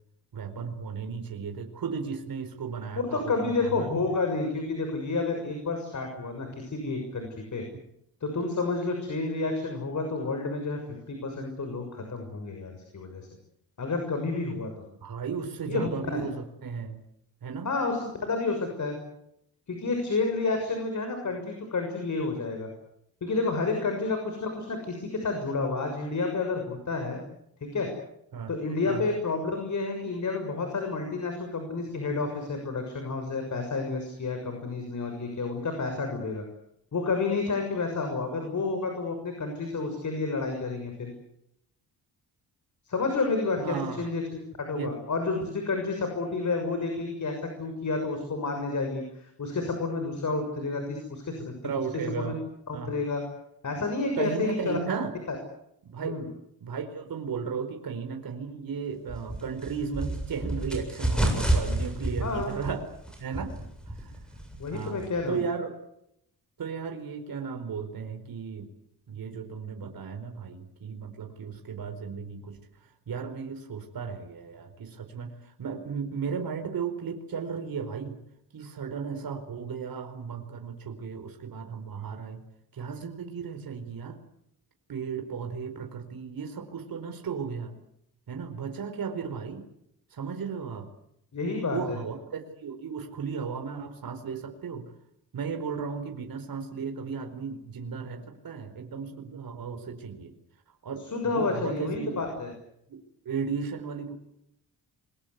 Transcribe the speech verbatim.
Weapon होने नहीं चाहिए थे, खुद जिसने इसको बनाया वो था तो वो कभी देखो कहता है। होगा नहीं, क्योंकि देखो ये अगर एक बार स्टार्ट हुआ ना किसी भी एक कंट्री पे, तो तुम समझ लो चेन रिएक्शन होगा तो वर्ल्ड में जो है फिफ्टी परसेंट तो लोग खत्म होंगे यार इसकी वजह से, अगर कभी भी हुआ तो। भाई उससे ये ज्यादा भी होता हो है। सकते हैं, है ना। हाँ उससे ज्यादा भी हो सकता है, क्योंकि ये चेन रिएक्शन में जो है ना कंट्री टू कंट्री ये हो जाएगा, क्योंकि देखो हर एक कंट्री का कुछ ना कुछ ना किसी के साथ जुड़ा हुआ, आज इंडिया पे अगर होता है, ठीक है, हाँ तो इंडिया पे प्रॉब्लम ये है कि इंडिया में बहुत सारे मल्टीनेशनल कंपनीज के हेड ऑफिस है, प्रोडक्शन हाउस है, पैसा इन्वेस्ट किया है कंपनीज ने और ये किया, उनका पैसा डूबेगा। वो कभी नहीं चाहे कि वैसा हो, अगर वो होगा तो वो अपने कंट्री से उसके लिए लड़ाई करेंगे फिर। समझ रहे हो मेरी बात, कैसे चेंज हाँ स्टार्ट ये होगा, और जो दूसरी कंट्री सपोर्टिव है वो देखेगी कि ऐसा क्यों किया तो उसको मारने जाएगी, उसके सपोर्ट में दूसरा उतरेगा, तीस- उसके दूसरा उसके उठेगा। सपोर्ट में तीसरा हाँ उतरेगा। ऐसा नहीं है कि कहीं ऐसे ना ही कहीं ना, चला है। भाई हम्म। भाई जो तुम बोल रहे हो कि कहीं ना कहीं ये कंट्रीज में चेन रिएक्शन होगा न्यूक्लियर की हाँ तरह, है ना। वही तो मैं हाँ कह रहा तो हूँ। यार, तो यार ये क्या नाम बोलते हैं कि ये जो तुमने बताया ना भाई कि मतलब कि उसके बाद जिंदगी कुछ, यार मैं ये सोचता रह गया यार कि सच में मैं म- मेरे माइंड पे वो क्लिप चल रही है भाई कि सडन ऐसा हो गया, हम बंकर में छुप गए, उसके बाद हम बाहर आए, क्या जिंदगी रह जाएगी यार। पेड़ पौधे प्रकृति ये सब कुछ तो नष्ट हो गया, है ना, बचा क्या फिर भाई। समझ रहे हो आप। यही वो बात है। हवा कैसी होगी, उस खुली हवा में आप सांस ले सकते हो। मैं ये बोल रहा हूँ कि बिना सांस लिए कभी आदमी जिंदा रह सकता है, एकदम शुद्ध हवा उसे चाहिए। और शुद्ध वो हवा हवा चाहिए, वही कैसी तो बात है। रेडिएशन वाली,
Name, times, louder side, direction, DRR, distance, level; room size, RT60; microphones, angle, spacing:
voice 1, 0.3-3.9 15.0-17.0 17.4-17.7 28.3-28.5 28.8-29.1 43.6-44.1 44.7-45.0 51.6-52.4 52.7-52.9 54.2-55.1 55.8-56.2 56.6-62.8 63.2-63.6 64.0-64.1 64.7-65.7 66.6-68.7 69.1-72.6 73.1-78.2 78.5-82.4 82.7-84.2 84.9-87.7 88.3-89.6 90.1-90.9 91.7-94.8 95.3-100.3 100.8-101.1 101.3-102.2 102.9-104.1, right 6 dB, 65° right, 6 dB, 4.8 m, -35 dB
voice 2, 3.1-7.6 8.2-10.8 11.1-13.3 13.8-14.8 15.7-16.2 17.6-19.0 19.7-22.7 23.2-27.2 27.6-27.9 28.5-36.4 36.9-41.1 42.9-44.2 44.6-51.7 52.2-52.3 52.7-53.2 53.6-54.8 56.0-56.3 62.2-62.5 64.6-65.4 91.3-92.0 101.1-102.5, left 3 dB, 50° left, 5 dB, 6.4 m, -30 dB
sound 1, 59.1-65.2, right 1 dB, ahead, 7.5 m, -30 dB
28.0 x 22.5 x 8.2 m, 0.79 s
wide cardioid pair, 130°, 39 cm